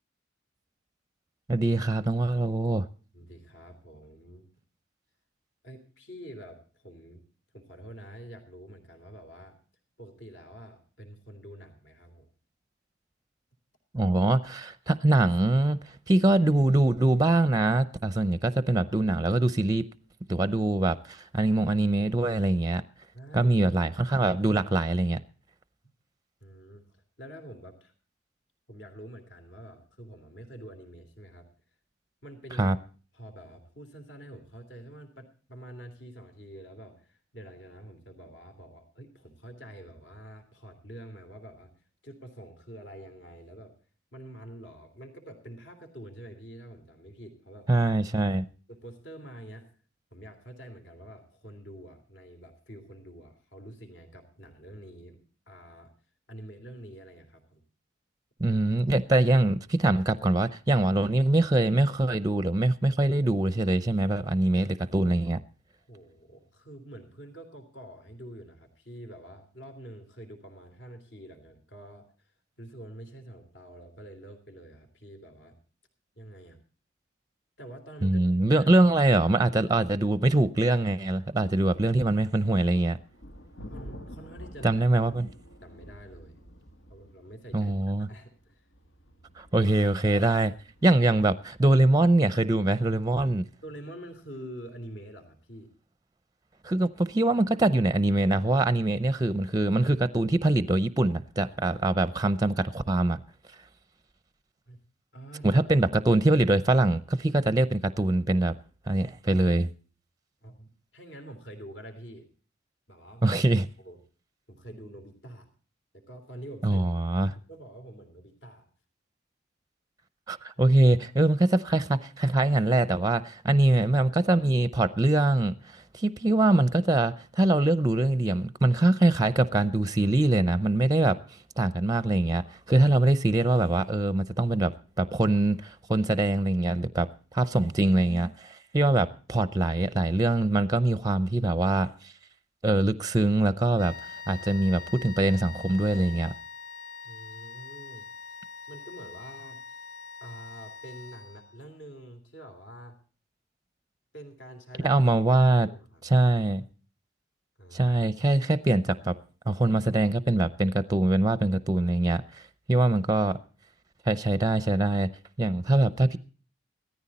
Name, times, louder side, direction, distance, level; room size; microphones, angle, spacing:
voice 1, 1.5-2.8 13.9-15.8 16.1-19.9 20.3-22.8 23.3-25.2 32.6-32.8 47.7-48.5 58.4-65.4 78.0-83.0 84.6-85.3 87.5-88.1 89.4-90.5 90.8-93.4 96.6-103.2 105.4-108.6 108.9-109.7 113.2-113.7 116.6-117.3 120.3-131.2 131.6-134.7 135.0-142.1 142.6-146.3 154.8-155.7 156.1-156.6 157.7-159.2 159.5-162.4 162.7-163.4 164.1-165.1 165.4-166.2, right 2 dB, 20° right, 0.6 m, -23 dB
voice 2, 3.1-4.5 5.6-7.2 7.5-9.6 10.0-12.3 23.1-23.5 26.4-27.9 28.7-31.5 32.2-32.8 33.1-41.7 42.0-43.7 44.1-47.7 48.7-49.7 50.1-55.9 56.3-57.6 65.9-75.6 76.1-76.6 77.6-78.7 83.6-85.0 85.6-86.4 86.9-88.7 93.6-95.7 104.7-104.8 105.1-105.7 110.4-112.3 112.9-113.4 113.8-114.0 114.5-115.5 115.9-116.8 117.5-118.7 120.6-121.0 147.0-148.1 148.7-149.6 150.2-152.9 154.1-154.9 155.6-156.0 157.6-158.0, right 1 dB, 60° left, 3.2 m, -46 dB
sound 1, 81.7-92.3, equal, 85° left, 1.8 m, -49 dB
sound 2, 143.8-151.6, left 5 dB, 40° left, 2.6 m, -43 dB
16.5 x 14.0 x 4.2 m
head